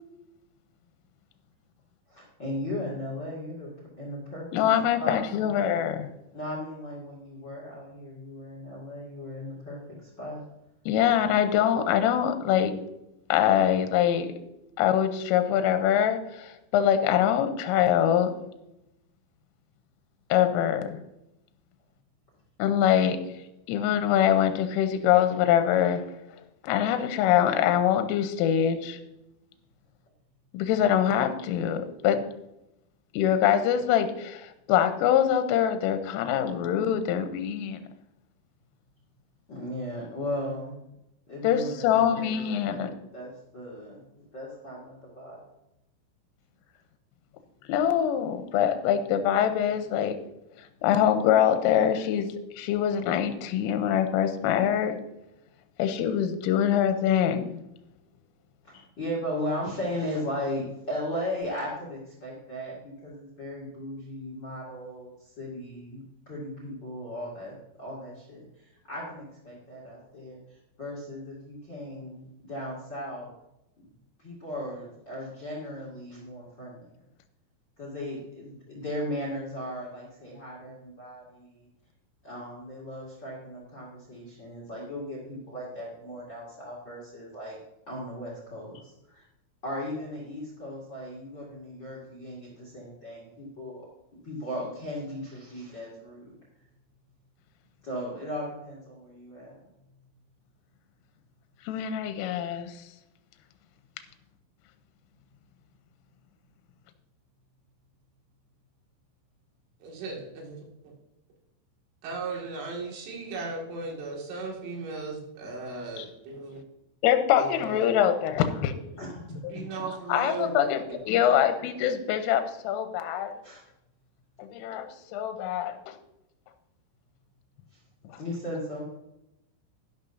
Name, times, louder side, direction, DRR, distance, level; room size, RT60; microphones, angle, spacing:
voice 1, 2.1-3.7 4.0-4.6 5.0-5.6 6.3-10.4 39.5-40.8 41.3-45.4 58.6-70.4 70.8-73.3 73.8-73.9 74.2-76.8 77.8-81.7 82.2-87.6 87.9-89.2 89.6-93.8 94.2-96.3 97.8-99.5 118.9-119.6 123.4-123.6 127.7-127.8 128.2-129.0, left 1 dB, 50° left, -3 dB, 1.4 m, -37 dB
voice 2, 4.5-6.1 10.9-12.7 13.3-14.3 14.8-18.3 20.3-21.0 22.6-23.2 23.7-26.0 26.6-29.0 30.5-32.2 33.1-37.8 41.4-42.9 47.7-50.2 50.8-52.3 52.5-55.0 55.8-57.6 101.7-102.8 116.0-116.1 117.0-118.7 119.4-119.5 120.1-123.4 124.4-126.0, left 10 dB, 85° left, 8 dB, 3.2 m, -24 dB
voice 3, 109.8-110.7 112.0-116.6 117.3-117.9 119.5-120.7, right 3 dB, 70° right, -1 dB, 4.4 m, -36 dB
12.0 x 11.5 x 2.6 m, 0.87 s
omnidirectional pair, 5.8 m